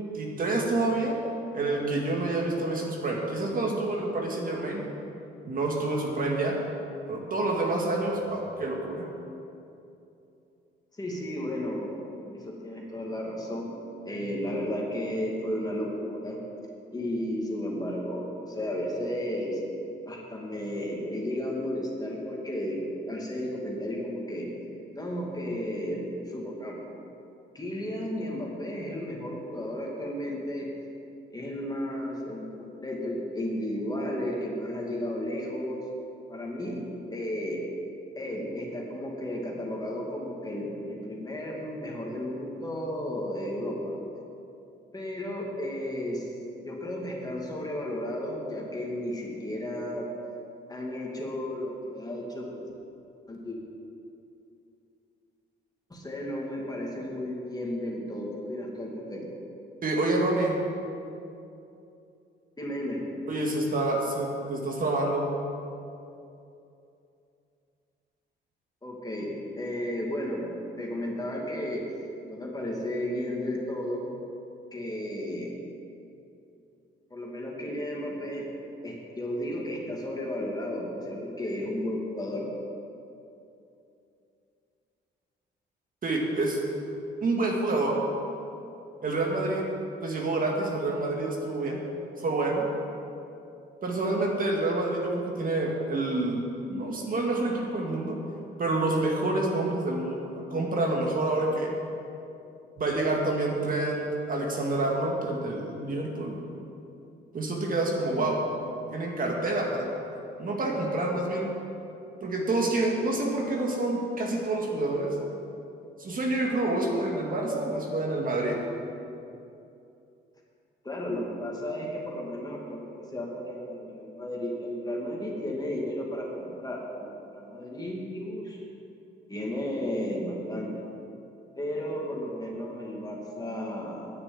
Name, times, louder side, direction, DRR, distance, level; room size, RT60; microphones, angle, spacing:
voice 1, 0.1-1.2 1.5-4.9 5.5-6.6 7.1-9.1 59.8-60.6 63.3-65.3 86.0-86.6 87.2-88.0 89.0-89.7 90.0-91.8 92.2-92.7 93.8-98.2 98.6-101.7 102.8-106.4 107.3-108.4 108.8-109.9 110.4-111.5 112.2-115.2 116.0-118.6, right 2 dB, 45° right, 0 dB, 2.1 m, -28 dB
voice 2, 10.9-13.8 14.0-16.4 16.9-19.6 20.1-22.8 23.1-24.5 24.9-26.8 27.5-30.7 31.3-35.8 36.3-36.8 37.1-37.6 38.2-43.9 44.9-46.3 46.6-50.1 50.7-52.6 53.3-53.6 55.9-59.4 62.6-63.0 68.8-74.1 74.7-75.5 77.1-78.5 78.8-82.4 108.1-108.3 120.8-128.6 129.3-130.8 131.6-134.1, left 1 dB, 20° left, -2 dB, 2.4 m, -33 dB
9.5 x 6.9 x 9.0 m, 2.7 s
cardioid pair, 90°, 20 cm